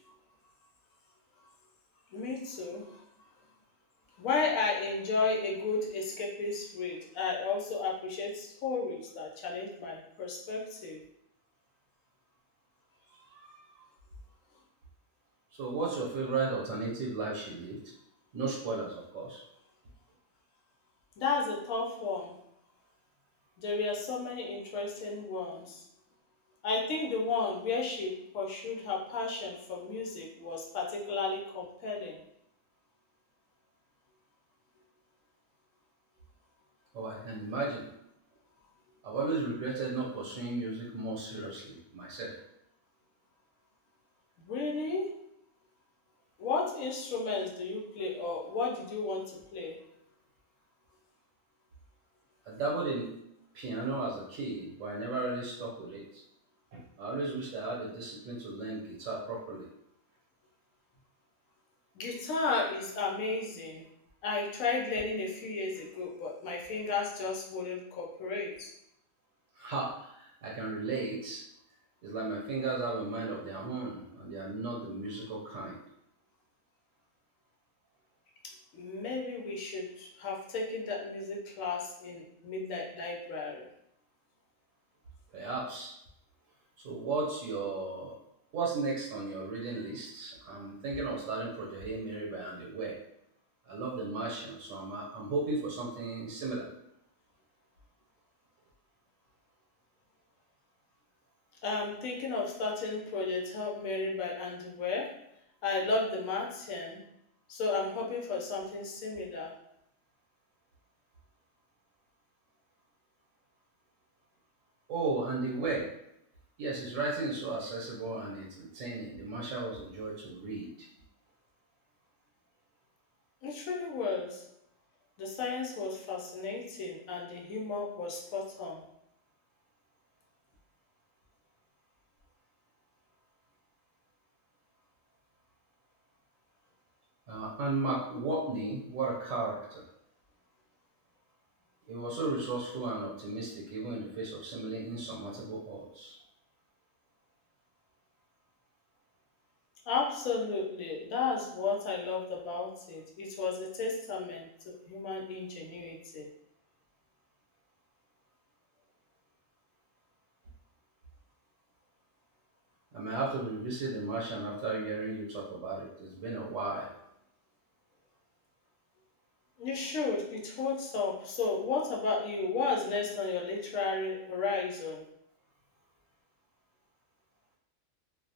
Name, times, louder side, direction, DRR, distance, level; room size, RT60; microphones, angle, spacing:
voice 1, 2.1-3.0 4.2-11.0 21.2-22.3 23.6-25.8 26.6-32.2 44.4-45.1 46.4-49.8 61.9-63.8 64.2-68.7 78.4-83.7 101.6-105.2 105.6-107.0 107.5-109.6 123.4-124.4 125.2-128.8 149.9-156.3 169.6-175.0, left 4 dB, 85° left, -1 dB, 1.0 m, -34 dB
voice 2, 13.3-13.8 15.5-17.9 18.3-19.4 36.9-37.9 39.0-42.4 52.4-53.1 53.5-56.2 56.7-59.7 69.6-71.4 72.0-75.8 85.3-85.9 86.8-88.1 88.5-93.0 93.7-96.7 114.9-115.9 116.6-120.9 137.3-139.8 141.9-146.2 162.9-166.9, right 3 dB, 70° right, -3 dB, 1.0 m, -35 dB
2.5 x 2.0 x 2.7 m, 0.78 s
omnidirectional pair, 1.4 m